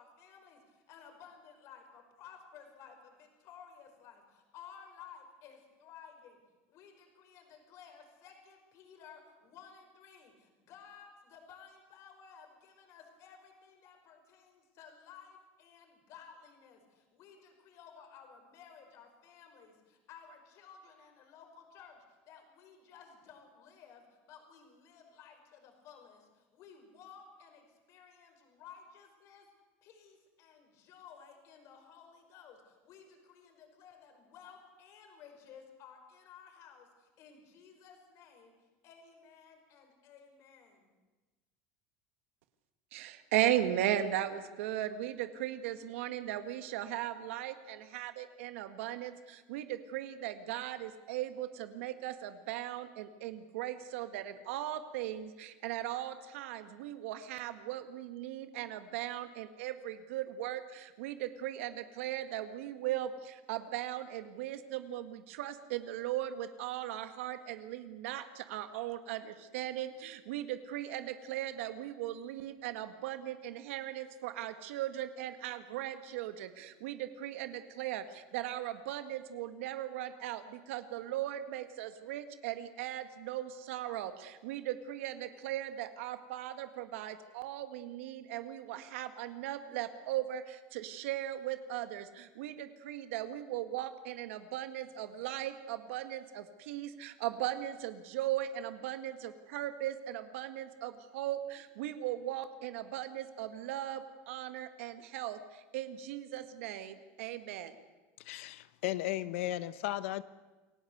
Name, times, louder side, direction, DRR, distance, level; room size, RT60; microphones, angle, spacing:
voice 1, 0.0-6.4 6.7-29.5 29.8-38.5 38.8-40.9, left 7 dB, 45° left, 4 dB, 5.2 m, -56 dB
voice 2, 42.9-107.8, right 12 dB, 85° right, 9 dB, 1.8 m, -38 dB
voice 3, 108.2-110.2, left 15 dB, 80° left, 15 dB, 1.0 m, -35 dB
28.0 x 17.5 x 8.0 m, 1.2 s
cardioid pair, 155°, 7 cm